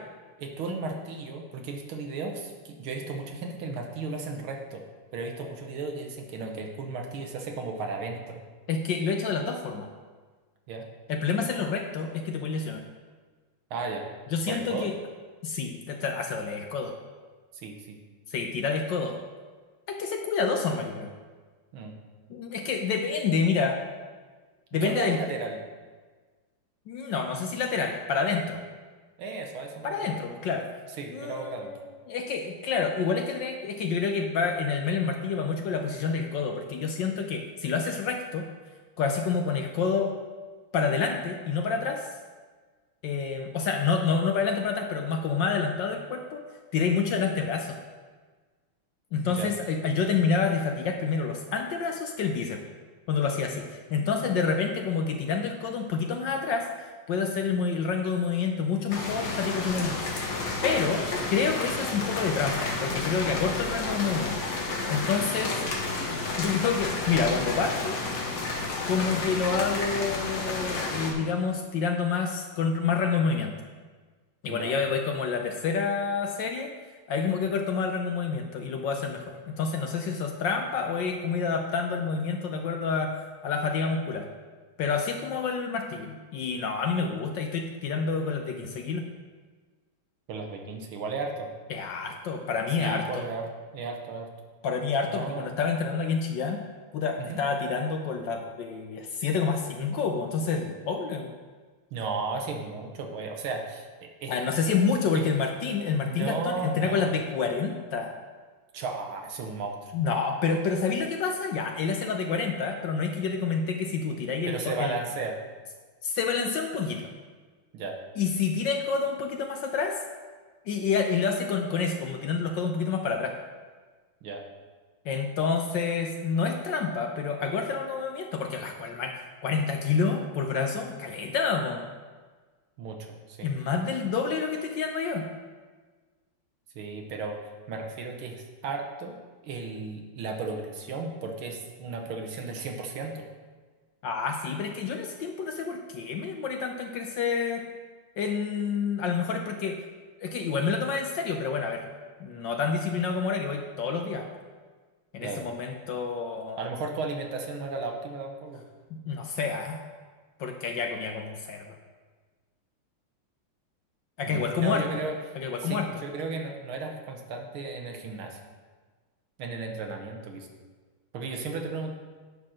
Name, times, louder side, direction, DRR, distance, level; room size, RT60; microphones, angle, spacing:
voice 1, 0.4-4.8 5.1-8.4 10.7-10.9 13.7-14.1 14.5-14.9 17.6-18.0 21.7-21.9 24.7-25.6 29.2-30.2 31.0-31.7 49.2-49.5 74.5-74.7 90.3-91.5 92.8-93.4 93.7-94.3 95.1-95.5 97.2-97.4 99.2-99.5 101.9-104.4 105.1-105.3 106.0-107.2 108.7-109.9 114.5-115.4 117.7-118.0 124.2-124.4 132.8-133.0 133.3-133.5 136.8-137.4 137.7-139.2 139.4-143.2 155.2-155.4 156.6-158.6 164.2-165.1 165.6-168.4 169.4-170.5 171.1-171.9, right 4 dB, 75° right, 3 dB, 1.8 m, -35 dB
voice 2, 8.7-9.9 11.1-12.8 14.3-14.9 15.4-16.9 18.3-19.2 19.9-21.1 22.3-23.8 24.7-25.2 26.9-28.6 29.8-30.7 31.1-38.4 39.0-40.1 40.7-42.1 43.0-46.4 46.7-47.8 49.1-52.6 53.1-60.2 60.6-61.0 61.3-64.4 64.9-65.6 66.4-68.0 68.9-73.5 74.4-76.7 77.1-83.1 83.4-84.3 84.8-89.0 91.7-93.2 94.6-96.6 96.9-101.3 104.3-108.1 109.9-115.0 116.0-117.1 118.2-120.0 120.7-123.3 125.0-131.9 133.4-135.3 144.0-147.7 148.2-149.8 150.2-151.8 152.2-154.3 155.1-156.6 158.9-159.8 160.4-161.6 164.2-165.0 165.3-165.9, left 5 dB, 70° left, 4 dB, 1.2 m, -28 dB
sound 1, 58.9-71.1, left 3 dB, 50° left, 1.5 m, -31 dB
10.0 x 4.2 x 6.3 m, 1.4 s
omnidirectional pair, 2.4 m